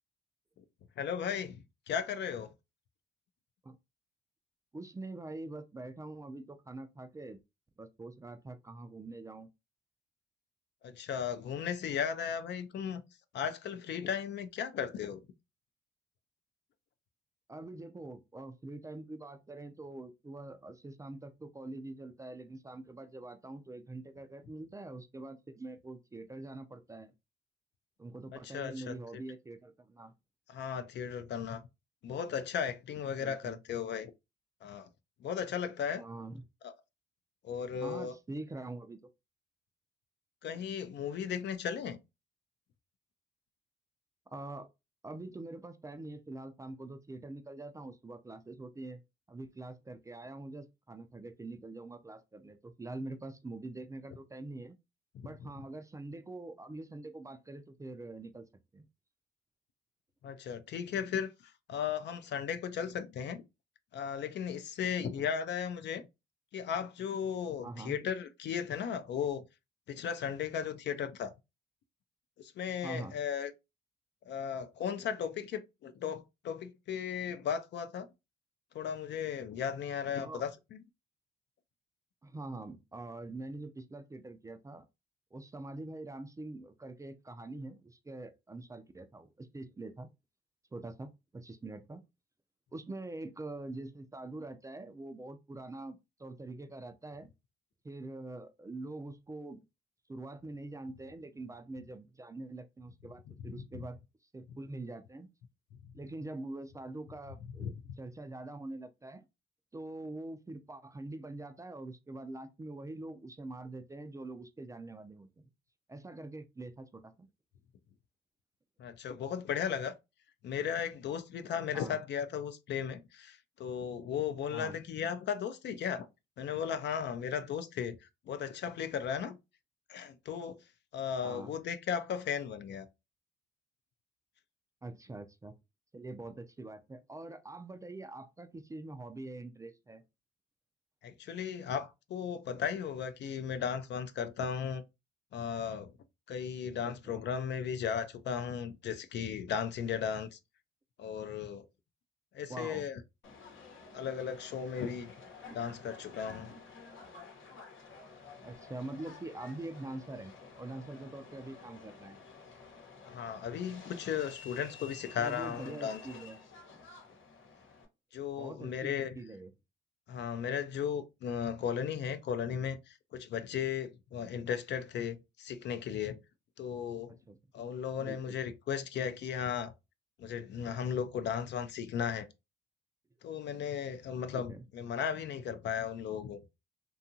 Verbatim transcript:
Hello भाई। क्या कर रहे हो? कुछ नहीं भाई, बस बैठा हूँ अभी तो खाना खा के। बस सोच रहा था कहाँ घूमने जाऊं। अच्छा, घूमने से याद आया भाई, तुम आजकल फ्री टाइम में क्या करते हो? अभी देखो, फ्री टाइम की बात करें तो सुबह से शाम तक तो कॉलेज ही चलता है, लेकिन शाम के बाद जब आता हूँ तो एक घंटे का गैप मिलता है। उसके बाद फिर मेरे को थिएटर जाना पड़ता है। तुमको तो पता अच्छा ही है अच्छा, मेरी हॉबी है थिएटर। थिएटर करना। हाँ, थिएटर करना। बहुत अच्छा एक्टिंग वगैरह बिल्कुल। करते हो भाई। हाँ, बहुत अच्छा लगता है। हाँ। अ, और हाँ, अ, सीख रहा हूँ अभी तो। कहीं मूवी देखने चलें? आ, अभी तो मेरे पास टाइम नहीं है फिलहाल। शाम को तो थिएटर निकल जाता हूँ, सुबह क्लासेस होती है। अभी क्लास करके आया हूँ, जस्ट खाना खा के फिर निकल जाऊंगा क्लास करने। तो फिलहाल मेरे पास मूवी देखने का तो टाइम नहीं है। बट हाँ, अगर संडे को अगले संडे को बात करें तो फिर निकल सकते हैं। अच्छा ठीक है फिर। अ, हम संडे को चल सकते हैं। अ, लेकिन इससे याद आया मुझे कि आप जो हाँ हाँ। थिएटर किए थे ना, वो पिछला संडे का जो थिएटर था, हाँ उसमें हाँ। अ, अ, कौन सा टॉपिक के टॉ, टॉपिक पे बात हुआ था? थोड़ा मुझे याद नहीं आ रहा है, आप बता सकते हैं? हाँ हाँ। और मैंने जो पिछला थिएटर किया था वो समाधि भाई राम सिंह करके एक कहानी है, उसके अनुसार किया था। वो स्टेज प्ले था, छोटा सा, पच्चीस मिनट का। उसमें एक अ, जैसे साधु रहता है, वो बहुत पुराना तौर तरीके का रहता है। फिर अ, लोग उसको शुरुआत में नहीं जानते हैं, लेकिन बाद में जब जानने लगते हैं उसके बाद तो फिर उसके बाद उससे फूल मिल जाते हैं। लेकिन जब वो साधु का चर्चा ज्यादा होने लगता है तो वो फिर पाखंडी बन जाता है, और उसके बाद लास्ट में वही लोग उसे मार देते हैं जो लोग उसके जानने वाले होते हैं। ऐसा करके एक प्ले था छोटा सा। अच्छा, बहुत बढ़िया लगा। मेरा एक दोस्त भी था, मेरे हाँ साथ गया था उस प्ले में। तो वो बोल रहा था हाँ। कि ये आपका दोस्त है क्या? मैंने बोला हाँ हाँ, मेरा दोस्त है। बहुत अच्छा प्ले कर रहा है ना। तो आ, वो हाँ। देख के आपका फैन बन गया। अच्छा अच्छा। चलिए, बहुत अच्छी बात है। और आप बताइए, आपका किस चीज में हॉबी है, इंटरेस्ट है? एक्चुअली आपको पता ही होगा कि मैं डांस वांस करता हूँ। आ, कई डांस प्रोग्राम में भी जा चुका हूँ, जैसे कि डांस इंडिया डांस, और ऐसे वाह। अलग अलग शो में भी डांस कर चुका हूँ। अच्छा, मतलब कि आप भी एक डांसर हैं और डांसर के तौर पे अभी काम कर रहे हैं। हाँ, अभी कुछ स्टूडेंट्स को भी सिखा चलिए, रहा हूँ बढ़िया डांस। स्किल है। जो बहुत अच्छी मेरे स्किल है ये। हाँ, मेरा जो कॉलोनी है, कॉलोनी में कुछ बच्चे इंटरेस्टेड थे सीखने के लिए। तो अच्छा अच्छा। उन लोगों ने बिल्कुल। मुझे रिक्वेस्ट किया कि हाँ, मुझे हम लोग को डांस वांस सीखना है। तो मैंने अ, ठीक मतलब है। मैं मना भी नहीं कर पाया उन लोगों को।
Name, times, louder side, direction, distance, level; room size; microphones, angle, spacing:
voice 1, 1.0-2.5 10.8-13.0 13.3-15.2 28.3-29.2 30.5-31.6 32.0-34.1 34.6-34.9 35.2-36.0 36.6-36.7 37.4-38.1 40.4-42.0 55.1-55.5 60.2-63.4 63.9-66.0 66.5-69.4 69.9-71.3 72.4-73.5 74.3-78.1 78.7-80.8 107.6-107.7 118.8-119.9 120.4-126.1 126.4-128.0 128.3-129.4 129.9-130.6 130.9-132.9 141.0-144.8 145.3-145.9 146.3-150.4 151.0-151.6 152.3-153.0 153.9-155.1 155.5-156.6 163.1-166.0 168.1-169.2 170.1-176.2 176.6-177.2 177.5-179.7 180.2-182.3 183.2-186.4, left 8 dB, 60° left, 0.4 m, -36 dB
voice 2, 4.7-7.4 7.8-9.5 17.5-27.1 28.0-30.1 33.2-33.6 36.0-36.4 37.8-39.0 44.3-44.7 45.0-49.0 49.3-54.8 55.2-58.5 58.7-58.9 65.0-65.3 67.6-68.0 72.8-73.2 80.2-80.4 82.2-84.8 85.3-90.1 90.7-92.0 92.7-97.3 97.8-99.6 100.1-104.0 104.3-105.3 105.9-107.7 108.0-109.3 109.7-115.5 115.9-117.3 121.7-122.0 124.5-124.8 131.2-131.5 134.8-135.5 135.9-140.0 146.8-147.1 152.5-152.9 155.4-155.7 158.4-162.2 165.2-166.4 168.4-169.5 177.3-177.4 178.0-178.4 184.3-184.6, right 2 dB, 15° right, 0.3 m, -44 dB
Subway metro underground, 153.2-167.9, left 5 dB, 80° left, 0.9 m, -52 dB
2.7 x 2.3 x 2.6 m
cardioid pair, 90°, 20 cm